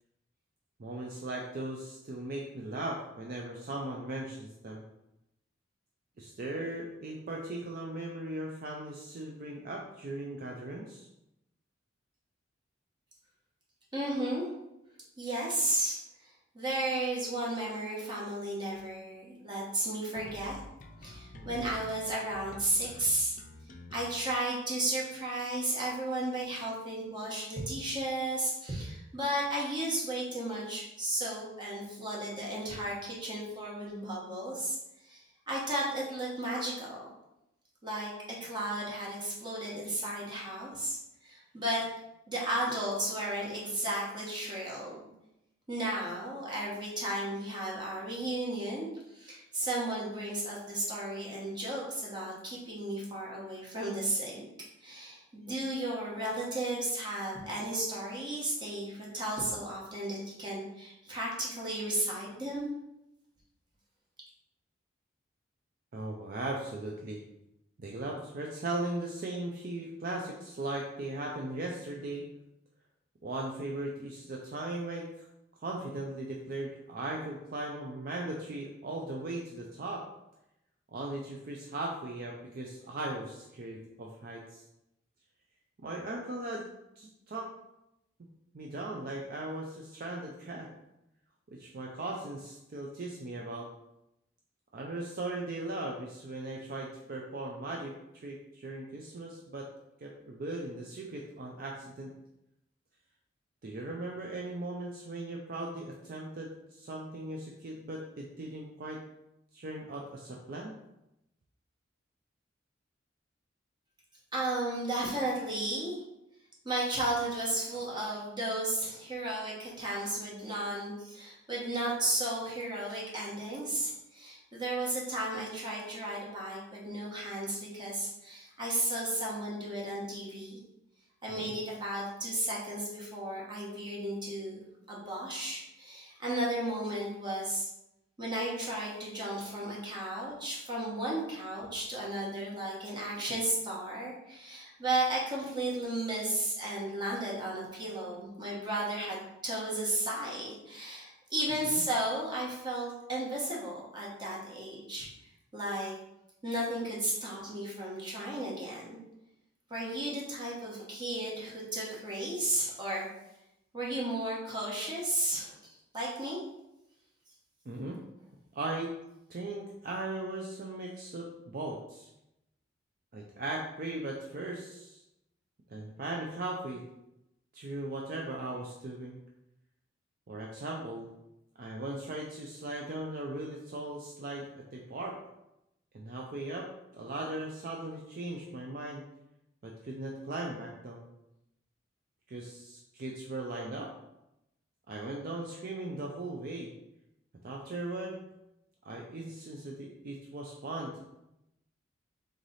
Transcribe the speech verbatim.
Moments like those still make me laugh whenever someone mentions them. Is there a particular memory your family still bring up during gatherings? Mm-hmm. Yes. There is one memory family never lets me forget. When I was around six, I tried to surprise everyone by helping wash the dishes, but I used way too much soap and flooded the entire kitchen floor with bubbles. I thought it looked magical, like a cloud had exploded inside the house. But the adults weren't exactly thrilled. Now, every time we have our reunion, someone brings up the story and jokes about keeping me far away from the sink. Do your relatives have any stories they retell so often that you can practically recite them? Oh, absolutely. They love retelling the same few classics like they happened yesterday. One favorite is the time I c- confidently declared I could climb a mango tree all the way to the top, only to freeze halfway up because I was scared of heights. My uncle had to talk me down like I was a stranded cat, which my cousins still tease me about. Another story they love is when I tried to perform magic trick during Christmas but kept revealing the secret on accident. Do you remember any moments when you proudly attempted something as a kid but it didn't quite turn out as a plan? Um, definitely. My childhood was full of those heroic attempts with non with not so heroic endings. There was a time I tried to ride a bike with no hands because I saw someone do it on T V. I made it about two seconds before I veered into a bush. Another moment was when I tried to jump from a couch, from one couch to another like an action star, but I completely missed and landed on a pillow. My brother had toes aside. Even Mhm. so, I felt invisible at that age, like nothing could stop me from trying again. Were you the type of kid who took risks, or were you more cautious like me? hmm I think I was a mix of both. I'd act brave at first, then panic halfway through whatever I was doing. For example, I once tried to slide down a really tall slide at the park, and halfway up the ladder I suddenly changed my mind but could not climb back down because kids were lined up. I went down screaming the whole way, but afterward I insisted it it was fun.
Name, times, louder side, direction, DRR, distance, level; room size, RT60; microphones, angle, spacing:
voice 1, 0.8-4.8 6.2-11.1 21.3-21.7 65.9-67.2 67.8-72.3 73.2-75.3 75.6-80.0 80.9-84.6 85.8-86.6 87.0-87.5 88.5-90.7 91.5-93.7 94.7-99.7 100.0-102.1 103.6-109.0 109.5-110.7 131.3-131.5 151.7-151.8 167.7-168.0 168.5-168.9 169.3-172.1 173.1-175.0 175.7-176.8 177.5-179.2 180.3-181.1 181.6-185.2 185.9-186.7 186.9-189.0 189.6-191.0 192.3-193.9 194.9-196.7 197.4-198.2 198.8-201.0, right 2 dB, 50° right, -1 dB, 0.5 m, -38 dB
voice 2, 13.9-14.4 15.2-16.3 16.5-20.6 21.0-23.3 23.9-34.8 35.0-37.1 37.8-38.1 38.4-41.0 41.2-41.9 42.3-45.1 45.7-54.4 54.8-62.7 114.3-116.0 116.6-130.6 131.2-134.6 134.9-137.7 138.2-155.1 155.5-155.9 156.4-159.0 159.7-163.1 163.7-165.6 165.9-166.4, right 1 dB, 25° right, -4 dB, 1.2 m, -34 dB
sound 1, 20.2-24.2, left 2 dB, 45° left, 0.5 m, -49 dB
3.8 x 3.2 x 4.0 m, 0.87 s
head